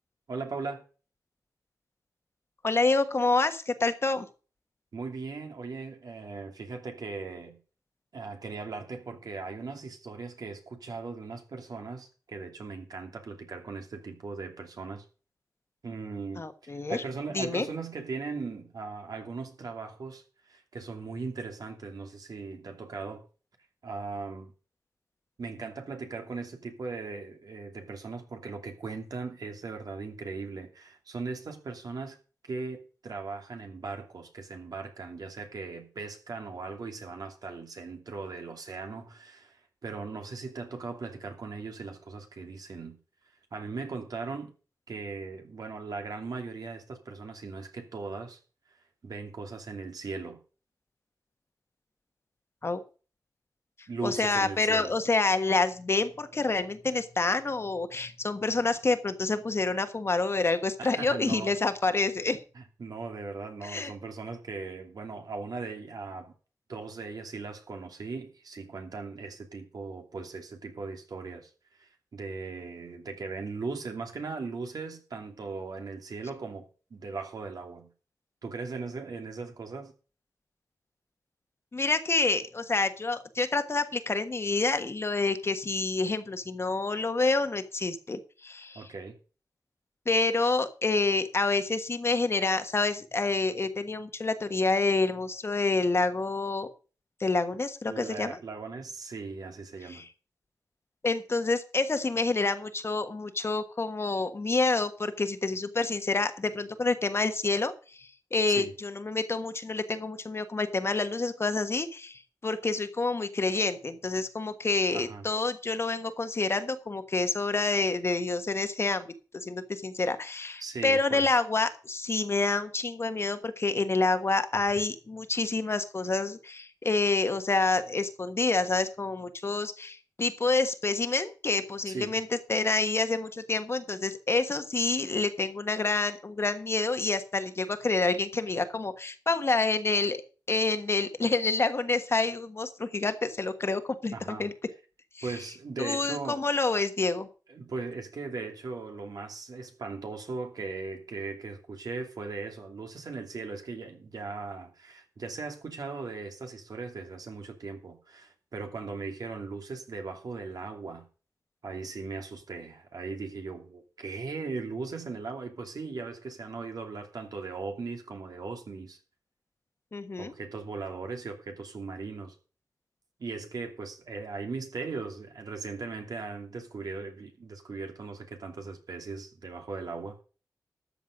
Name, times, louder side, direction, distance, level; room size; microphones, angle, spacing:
voice 1, 0.3-0.8 4.9-7.6 8.1-15.0 15.8-23.3 23.8-24.5 25.4-32.2 32.5-43.0 43.5-44.5 44.9-48.4 49.0-50.4 53.9-55.0 60.8-61.5 62.5-66.3 66.7-71.5 71.8-77.9 78.4-79.9 88.7-89.2 97.9-100.1 108.5-108.7 114.9-115.2 120.6-121.3 124.5-124.8 131.9-132.2 144.1-144.5 145.2-146.4 147.5-161.1 161.6-169.0 170.2-172.3 173.2-180.2, right 4 dB, 70° right, 2.7 m, -38 dB
voice 2, 2.6-4.3 16.4-17.0 17.3-17.7 52.6-52.8 54.0-62.4 63.6-63.9 81.7-88.9 90.0-96.7 97.2-98.4 99.9-100.1 101.0-119.1 119.3-140.2 140.5-144.5 145.1-145.3 145.8-147.3 169.9-170.3, left 3 dB, 40° left, 1.4 m, -28 dB
13.5 x 7.7 x 5.2 m
wide cardioid pair, 105°, 7 cm